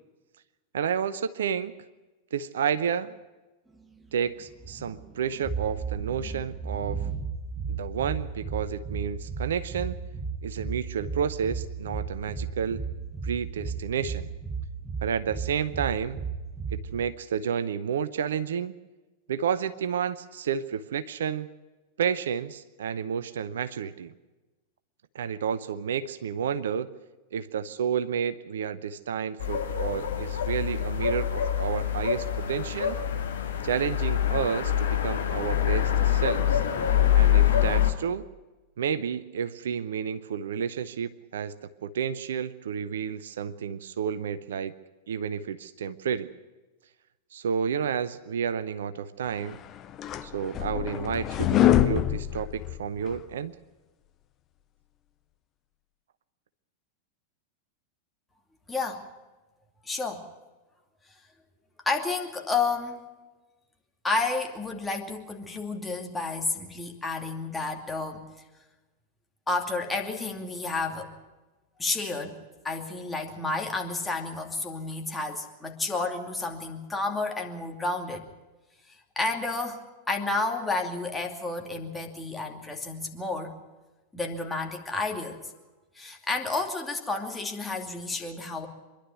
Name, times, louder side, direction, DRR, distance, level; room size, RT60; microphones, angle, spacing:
voice 1, 0.7-1.7 2.3-3.1 4.1-7.0 7.7-10.0 10.4-12.9 13.2-14.3 15.0-16.2 16.7-18.7 19.3-21.5 22.0-24.1 25.1-26.9 27.3-33.0 33.6-36.6 37.1-38.3 38.8-41.5 41.8-44.7 45.1-46.3 47.3-49.6 50.2-53.6, right 7 dB, 65° right, 14 dB, 0.7 m, -30 dB
Freak Ambience, 4.4-17.0, right 5 dB, 10° right, 1.4 m, -35 dB
sound 1, 29.4-37.9, left 10 dB, 65° left, 2.0 m, -25 dB
sound 2, 49.5-53.2, left 12 dB, 30° left, 0.9 m, -25 dB
voice 2, 58.7-59.0 59.8-60.2 61.9-63.0 64.0-68.3 69.5-71.1 71.8-72.4 72.6-78.2 79.2-79.8 80.1-83.5 84.1-85.4 86.0-88.7, left 3 dB, 10° left, 2 dB, 2.6 m, -31 dB
25.0 x 11.5 x 9.5 m, 1.2 s
figure-of-eight pair, 90°, 0 cm